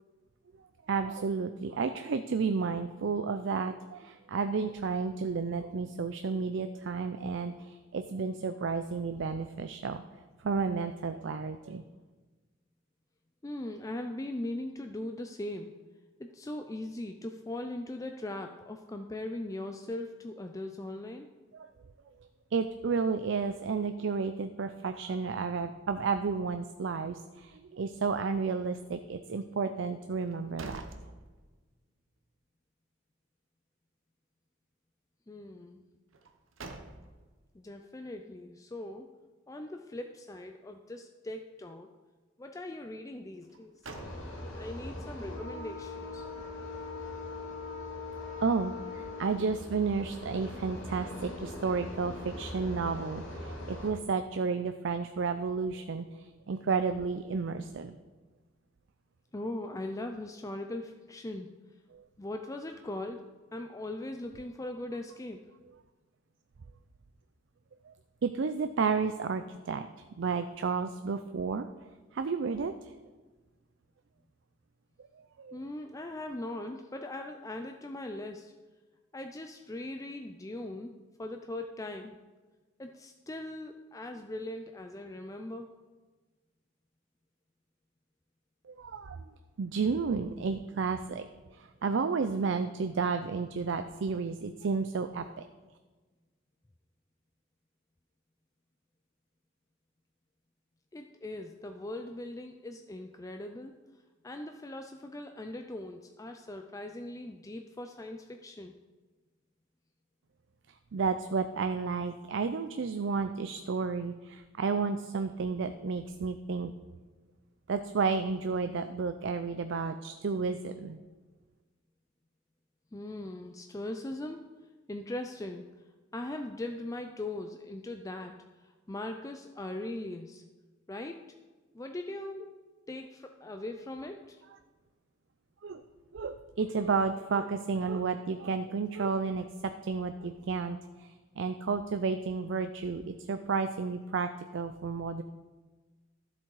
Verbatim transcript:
Absolutely. I try to be mindful of that. I've been trying to limit my social media time, and it's been surprisingly beneficial for my mental clarity. Hmm, I have been meaning to do the same. It's so easy to fall into the trap of comparing yourself to others online. It really is, and the curated perfection of, ev- of everyone's lives is so unrealistic. It's important to remember that. Hmm, definitely. So, on the flip side of this tech talk, what are you reading these days? I need some recommendations. Oh, I just finished a fantastic historical fiction novel. It was set during the French Revolution, incredibly immersive. Oh, I love historical fiction. What was it called? I'm always looking for a good escape. It was The Paris Architect by Charles Beaufort. Have you read it? Hmm, I have not, but I will add it to my list. I just reread Dune for the third time. It's still as brilliant as I remember. Dune, a classic. I've always meant to dive into that series. It seems so epic. It is. The world building is incredible, and the philosophical undertones are surprisingly deep for science fiction. That's what I like. I don't just want a story, I want something that makes me think. That's why I enjoyed that book I read about Stoicism. Hmm, Stoicism? Interesting. I have dipped my toes into that. Marcus Aurelius, right? What did you take fr- away from it? It's about focusing on what you can control and accepting what you can't, and cultivating virtue. It's surprisingly practical for modern.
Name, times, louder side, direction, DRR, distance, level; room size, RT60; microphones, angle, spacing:
voice 1, 0.9-10.0 10.4-11.8 21.5-21.7 22.5-30.8 48.4-58.0 61.9-62.0 67.8-67.9 68.2-69.9 70.2-71.7 72.1-72.9 75.4-75.6 88.6-89.3 89.6-91.3 91.5-95.3 110.9-116.7 117.7-121.0 135.6-135.8 136.1-145.2, right 5 dB, 65° right, 9 dB, 0.4 m, -32 dB
voice 2, 13.4-15.7 16.2-21.3 35.3-35.8 37.5-39.1 39.5-41.9 42.4-43.9 44.6-46.3 59.3-61.5 62.2-63.2 63.5-65.4 75.5-78.5 79.1-80.9 81.2-82.2 82.8-85.7 100.9-103.7 104.2-108.8 122.9-124.5 124.9-125.7 126.1-130.4 130.9-131.3 131.7-132.6 132.9-134.4, left 1 dB, 15° left, 5 dB, 0.4 m, -40 dB
sound 1, 30.2-31.8 32.2-32.3 36.1-37.4 43.4-44.7, right 2 dB, 80° right, 1.0 m, -47 dB
sound 2, 43.9-53.9, left 2 dB, 85° left, 2.8 m, -41 dB
12.5 x 7.4 x 4.7 m, 1.3 s
head